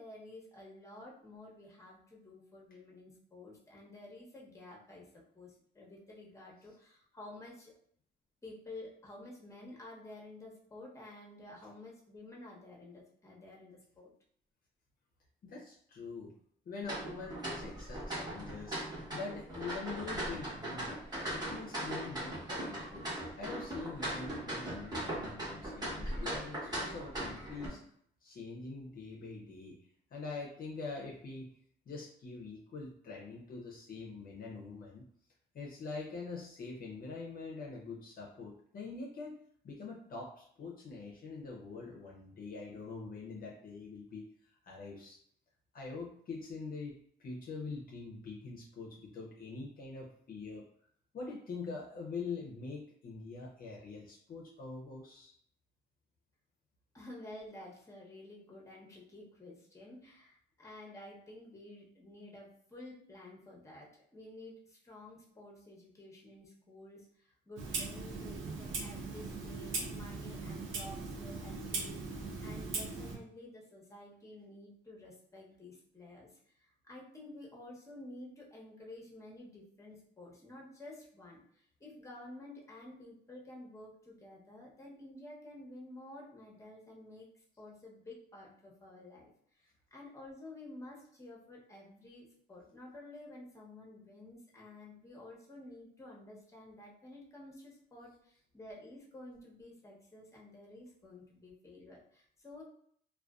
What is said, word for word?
There is a lot more we have to do for women in sports, and there is a gap, I suppose, with regard to how much people, how much men are there in the sport, and uh, how much women are there in the uh, there in the sport. That's true. When a woman is excel challenges, then even though they things get more powerful. I have seen women sort of is changing day by day, and I think uh, if we just give equal training to the same men and women, it's like in a safe environment and a good support. Then India can become a top sports nation in the world one day. I don't know when that day will be arrives. I hope kids in the future will dream big in sports without any kind of fear. What do you think uh, will make India a real sports powerhouse? Well, that's a really good and tricky question. And I think we need a full plan for that. We need strong sports education in schools, good training to ensure athletes gain money and jobs for athletes, and definitely the society need to respect these players. I think we also need to encourage many different sports, not just one. If government and people can work together, then India can win more medals and make sports a big part of our life. And also, we must cheer for every sport, not only when someone wins. And we also need to understand that when it comes to sport, there is going to be success and there is going to be failure. So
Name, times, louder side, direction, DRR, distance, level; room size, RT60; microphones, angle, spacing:
voice 1, 0.0-7.7 8.4-14.1 56.9-102.6, left 1 dB, 15° left, -2 dB, 0.8 m, -51 dB
voice 2, 15.4-16.3 16.7-18.8 19.1-20.9 21.3-23.1 23.4-27.8 28.2-29.7 30.1-31.6 31.9-35.1 35.5-39.3 39.6-44.3 44.6-45.2 45.7-50.7 51.1-55.3, left 4 dB, 50° left, -2 dB, 0.5 m, -44 dB
sound 1, 16.8-27.7, right 1 dB, 20° right, 1.0 m, -39 dB
Clock, 67.6-73.2, right 4 dB, 80° right, 0.6 m, -40 dB
2.4 x 2.2 x 2.3 m, 0.63 s
cardioid pair, 90°, 20 cm